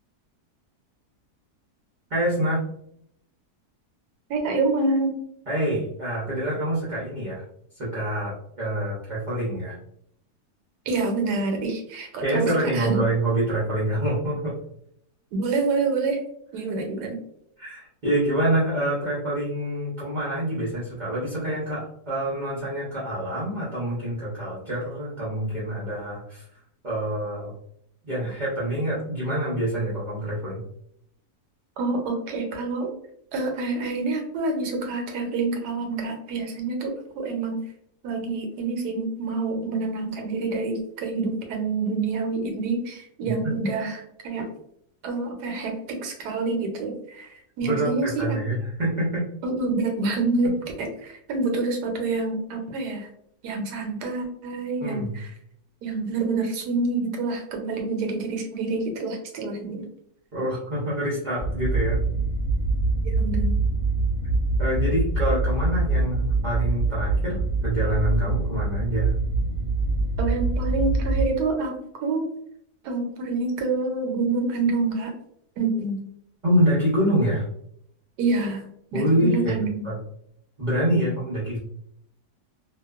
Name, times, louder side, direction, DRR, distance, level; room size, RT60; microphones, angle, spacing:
voice 1, 2.1-2.6 5.5-7.4 7.7-9.7 12.2-14.5 17.6-26.4 26.8-27.5 28.0-30.6 43.2-43.3 47.6-49.3 54.8-55.1 60.3-62.0 64.6-69.1 76.4-77.4 78.9-79.5 79.8-80.0 80.6-81.6, right 1 dB, 45° right, -7 dB, 0.6 m, -26 dB
voice 2, 4.3-5.1 10.9-13.0 15.3-16.2 16.5-17.2 31.8-32.9 33.3-37.6 38.0-44.5 45.0-47.3 47.6-48.4 49.4-50.5 50.8-53.1 53.4-55.3 55.8-59.8 63.0-63.5 70.2-71.7 72.0-72.3 72.8-75.1 75.6-76.0 78.2-78.6 78.9-79.9, right 3 dB, 80° right, 3 dB, 1.2 m, -27 dB
sound 1, 61.4-71.3, right 2 dB, 80° left, 0.5 m, -24 dB
2.8 x 2.2 x 2.3 m, 0.71 s
omnidirectional pair, 1.7 m